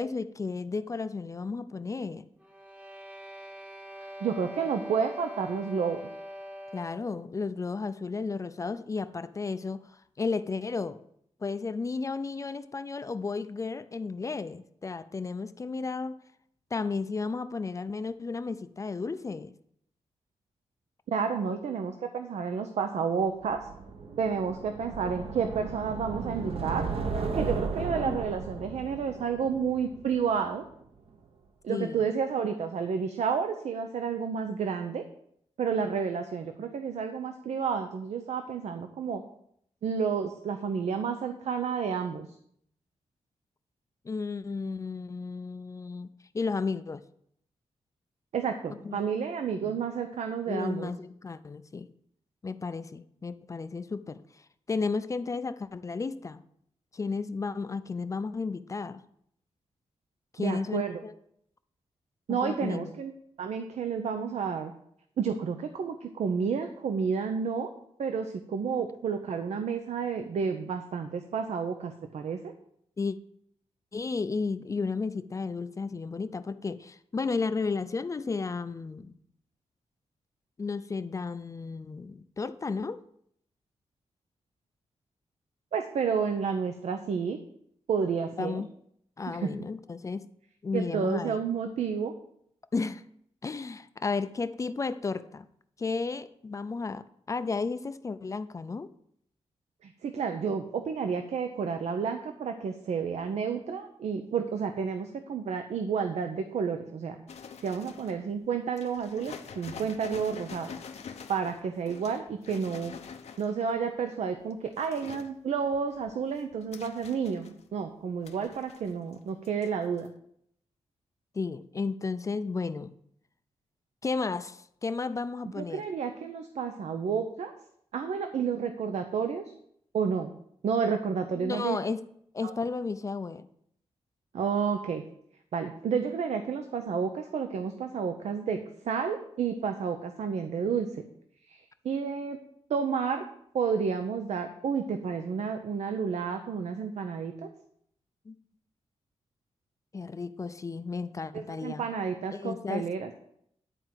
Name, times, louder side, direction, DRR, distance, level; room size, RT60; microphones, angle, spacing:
voice 1, 0.0-2.3 6.7-11.0 11.4-16.2 16.7-19.5 21.5-21.6 28.0-28.2 31.7-32.0 44.0-47.0 48.8-49.0 49.6-49.8 50.5-51.9 52.4-54.4 54.7-56.4 56.9-59.0 60.3-61.1 62.3-62.9 68.7-68.8 73.0-73.2 73.9-79.1 80.6-83.0 88.4-88.7 89.2-90.3 90.6-91.4 92.7-93.0 93.4-95.5 95.8-98.9 121.3-122.9 124.0-125.8 131.3-132.0 132.3-133.5 148.3-148.4 149.9-151.9 152.3-152.9, left 4 dB, 30° left, 12 dB, 0.4 m, -33 dB
sound 1, 2.4-7.2, equal, 15° right, 0.9 m, -43 dB
voice 2, 4.2-6.0 21.1-23.7 24.2-26.8 27.3-30.6 31.6-35.0 35.6-39.2 39.8-42.3 48.3-50.9 60.4-61.0 62.3-63.1 63.4-64.7 65.2-67.7 68.0-72.5 85.7-87.4 87.9-88.6 89.3-89.5 90.7-92.1 99.8-107.2 107.6-110.7 111.3-112.9 113.4-120.1 125.6-127.5 127.9-129.4 129.9-130.3 130.6-131.8 132.4-132.5 134.3-135.0 135.5-138.6 138.8-140.9 141.5-142.4 142.7-143.2 143.5-147.5 151.3-153.1, right 6 dB, 90° right, 7 dB, 0.7 m, -30 dB
sound 2, 23.5-30.5, right 4 dB, 60° right, 0.9 m, -35 dB
sound 3, 107.3-108.3 108.8-113.7 114.4-115.3 115.7-117.8 118.2-119.2 119.4-119.7 120.0-120.1, left 6 dB, 75° left, 0.8 m, -46 dB
11.0 x 4.6 x 7.5 m, 0.70 s
wide cardioid pair, 160°, 11 cm